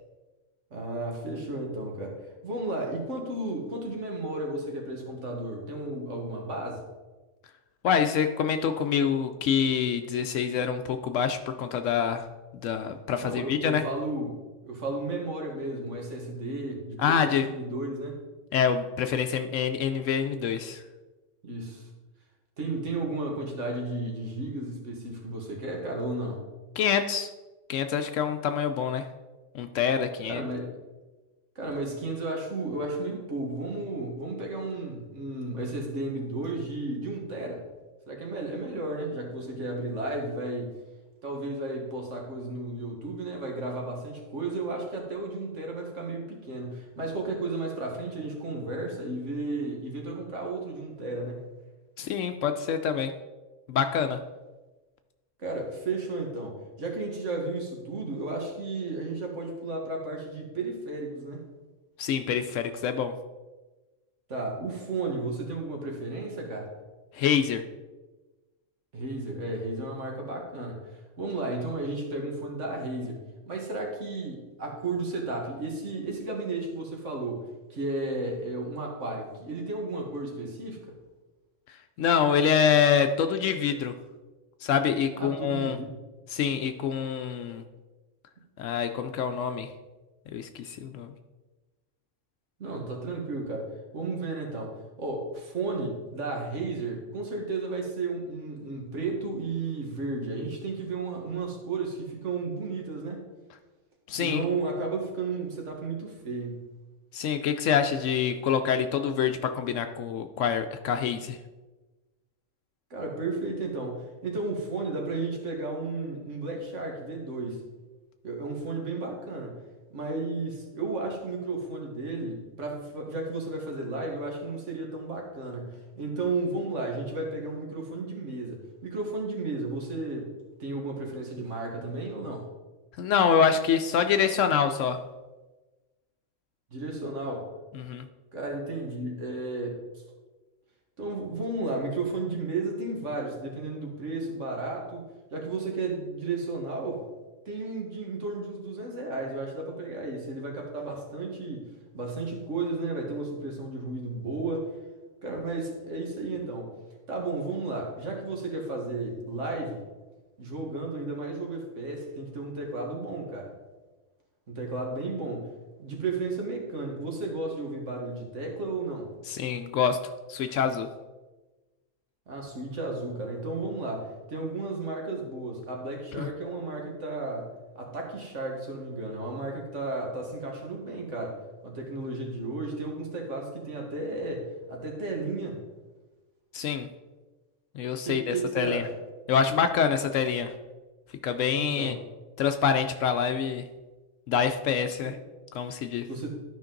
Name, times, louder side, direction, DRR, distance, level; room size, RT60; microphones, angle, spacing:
voice 1, 0.7-6.8 13.2-14.3 14.6-18.2 21.4-21.9 22.6-26.4 30.3-30.7 31.6-37.6 38.1-40.7 41.2-51.5 55.4-61.4 64.3-66.7 68.9-70.9 71.2-77.4 77.7-80.8 85.2-85.9 92.6-103.2 104.2-106.7 112.9-117.6 118.2-119.6 119.9-130.3 130.6-132.5 136.7-137.5 138.3-139.8 141.0-147.1 147.5-151.6 151.9-154.7 155.2-156.7 157.1-159.8 160.4-163.5 164.5-165.5 165.8-169.1 172.3-185.6 188.0-188.9 191.6-192.0 195.0-195.1 196.1-196.4, right 2 dB, 70° right, 1 dB, 2.0 m, -33 dB
voice 2, 7.8-12.3 12.5-13.8 17.0-17.5 18.5-20.8 26.8-27.3 27.7-29.1 29.5-30.4 52.0-53.1 53.7-54.2 62.0-63.2 67.1-67.6 82.0-84.0 84.6-85.8 86.3-87.6 88.6-89.7 90.3-91.1 104.1-104.4 107.1-111.4 133.0-135.0 137.7-138.1 169.3-170.9 176.2-176.3 186.5-186.9 187.7-188.9 189.3-190.5 191.2-192.0 192.4-193.7 194.3-195.2 195.5-196.1, left 7 dB, 75° left, 7 dB, 0.9 m, -26 dB
12.5 x 5.2 x 3.8 m, 1.2 s
omnidirectional pair, 1.3 m